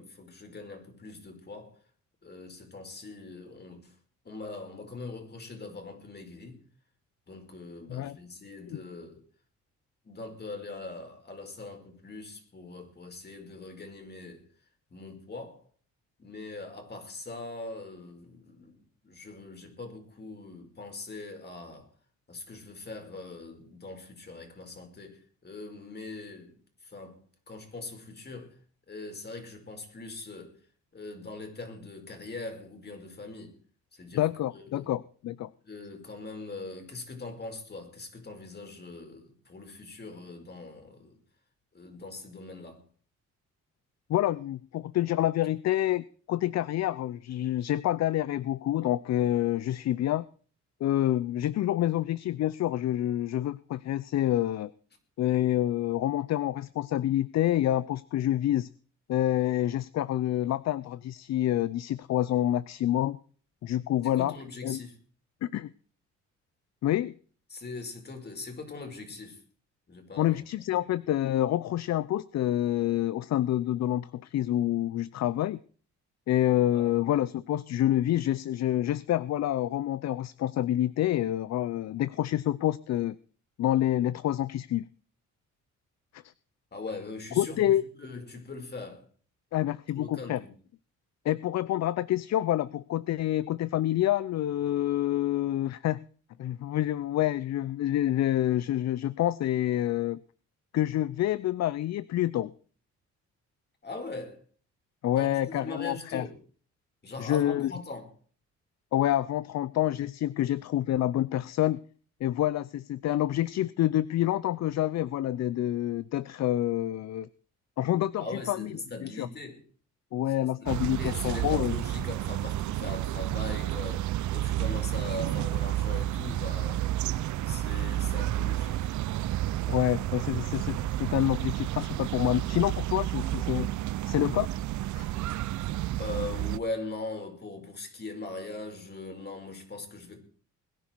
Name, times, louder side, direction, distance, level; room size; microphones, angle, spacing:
voice 1, 0.0-1.8 2.2-3.9 4.2-6.6 7.3-9.2 10.0-14.4 14.9-15.6 16.2-21.9 22.3-28.6 28.9-30.6 30.9-33.5 33.9-34.2 34.5-34.9 35.6-41.2 41.7-42.8 64.0-65.0 67.5-69.4 69.9-70.4 76.7-76.9 86.7-89.1 90.0-90.5 103.8-104.4 105.2-106.4 107.0-108.1 118.2-119.6 120.6-126.8 127.5-128.9 136.0-140.2, left 3 dB, 35° left, 5.1 m, -41 dB
voice 2, 34.1-35.5 44.1-50.2 50.8-54.7 55.2-58.7 59.1-63.2 63.6-64.4 64.6-64.8 65.4-65.7 66.8-67.1 70.2-75.6 76.3-83.2 83.6-84.8 86.2-86.3 87.4-87.8 89.5-90.4 91.2-96.0 96.4-100.2 100.7-102.5 105.0-106.3 107.2-107.7 108.9-111.8 112.2-117.3 117.8-118.7 119.0-119.3 120.1-121.8 129.7-133.7 134.1-134.5 134.9-135.1, left 13 dB, 60° left, 0.6 m, -27 dB
sound 1, 120.7-136.6, right 14 dB, 75° right, 0.7 m, -31 dB
21.0 x 10.5 x 4.6 m
cardioid pair, 90°, 30 cm